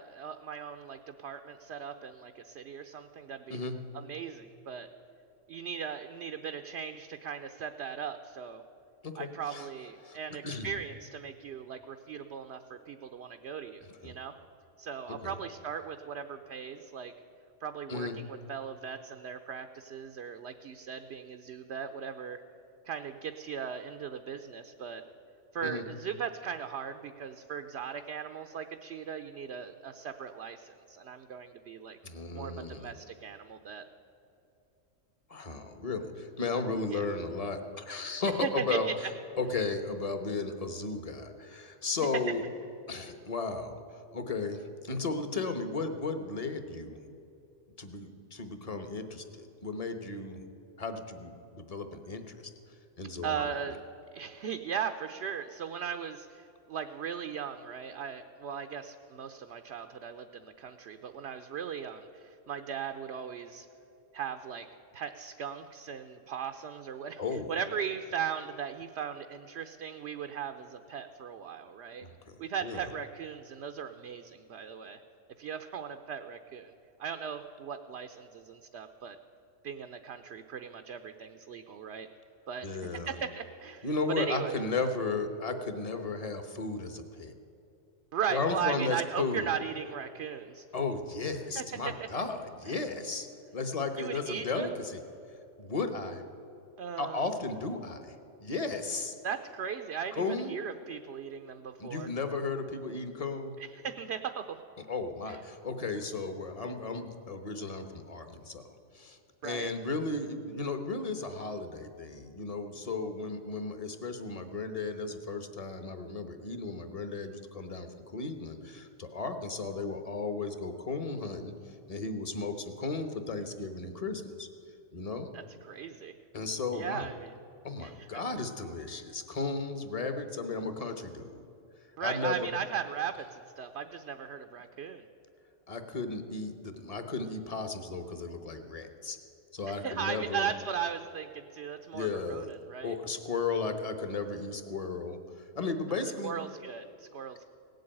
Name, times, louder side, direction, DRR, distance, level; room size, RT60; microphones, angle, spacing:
voice 1, 0.0-3.7 3.9-4.9 5.5-8.6 9.2-14.3 14.8-17.1 17.6-22.4 22.8-25.0 25.5-32.0 32.4-33.8 36.9-37.0 38.4-39.1 53.2-53.8 54.1-63.7 64.1-64.7 64.9-67.2 67.5-72.0 72.4-75.0 75.4-76.7 77.0-79.2 79.6-82.1 82.5-83.9 84.2-84.6 88.1-90.7 91.5-91.6 92.0-92.1 92.7-92.8 94.0-94.8 96.8-97.3 99.2-102.1 103.6-104.6 105.3-105.4 109.4-109.7 125.3-126.1 126.7-127.3 127.8-128.2 132.0-135.1 139.7-143.0 145.9-147.4, right 7 dB, 65° right, 7 dB, 0.8 m, -38 dB
voice 2, 9.0-9.7 10.0-10.2 10.4-10.7 14.0-14.1 15.2-15.4 17.9-18.1 25.6-25.8 32.0-32.9 35.3-38.9 39.4-42.4 42.9-47.0 47.8-50.4 50.8-52.5 53.0-53.5 67.2-67.5 72.0-72.4 72.6-72.8 82.6-83.2 83.8-87.3 88.3-89.5 90.7-93.3 93.5-94.7 95.6-96.2 97.0-99.1 100.1-100.6 101.8-103.6 104.9-109.2 109.4-124.5 124.9-125.3 126.3-127.1 127.6-131.4 132.0-132.5 135.7-139.2 139.5-140.5 141.9-142.5 142.8-146.4, left 3 dB, 30° left, 8 dB, 1.0 m, -35 dB
17.5 x 7.8 x 8.8 m, 2.7 s
omnidirectional pair, 1.3 m